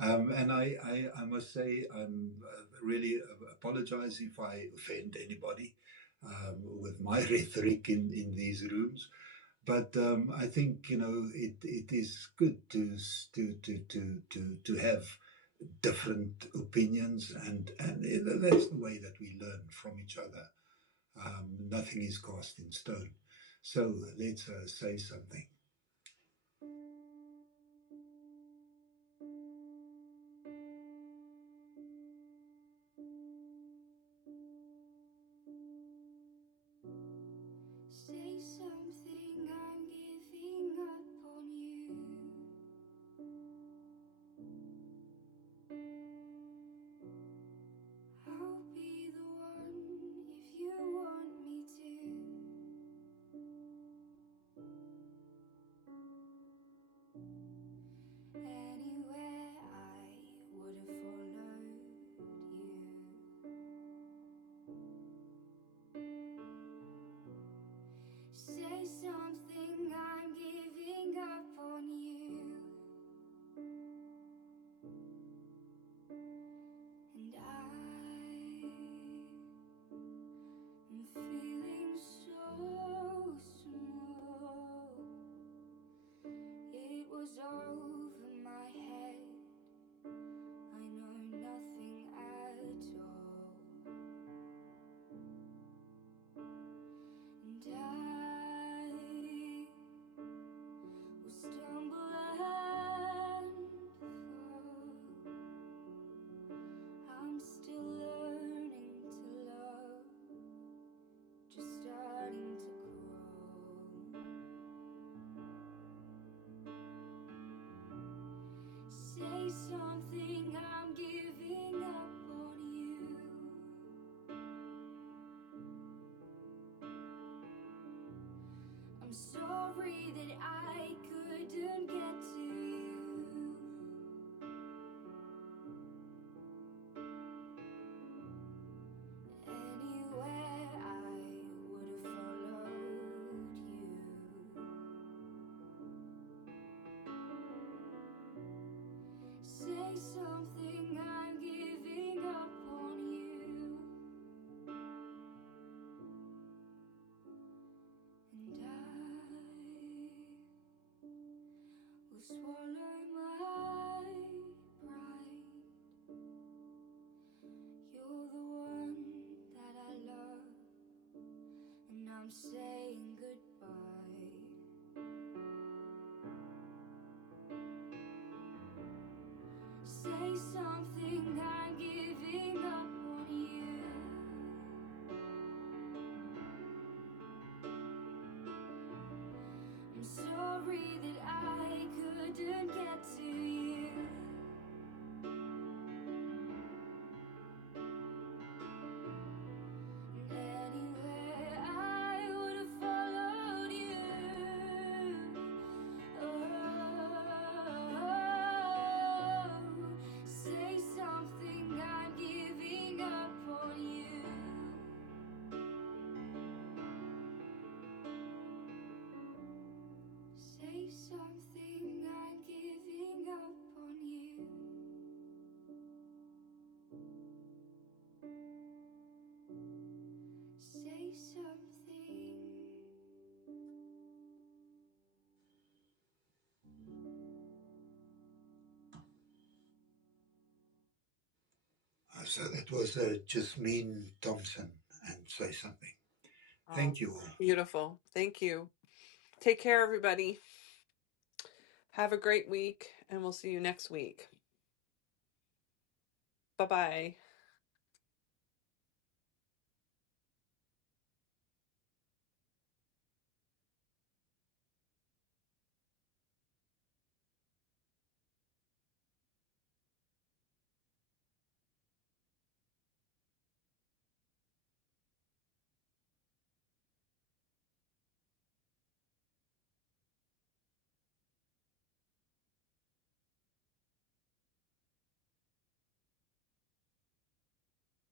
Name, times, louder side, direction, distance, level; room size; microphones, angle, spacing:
voice 1, 0.0-20.5 21.1-25.4 238.9-239.0 242.1-245.9 246.3-247.4, right 3 dB, 30° right, 1.1 m, -36 dB
voice 2, 26.6-234.9 236.6-240.7, right 4 dB, 50° right, 2.0 m, -46 dB
voice 3, 247.4-248.7 249.0-249.1 249.4-250.8 251.4-251.5 251.9-254.3 256.6-257.1, left 14 dB, 85° left, 0.5 m, -34 dB
4.2 x 2.3 x 2.4 m
supercardioid pair, 135°, 35 cm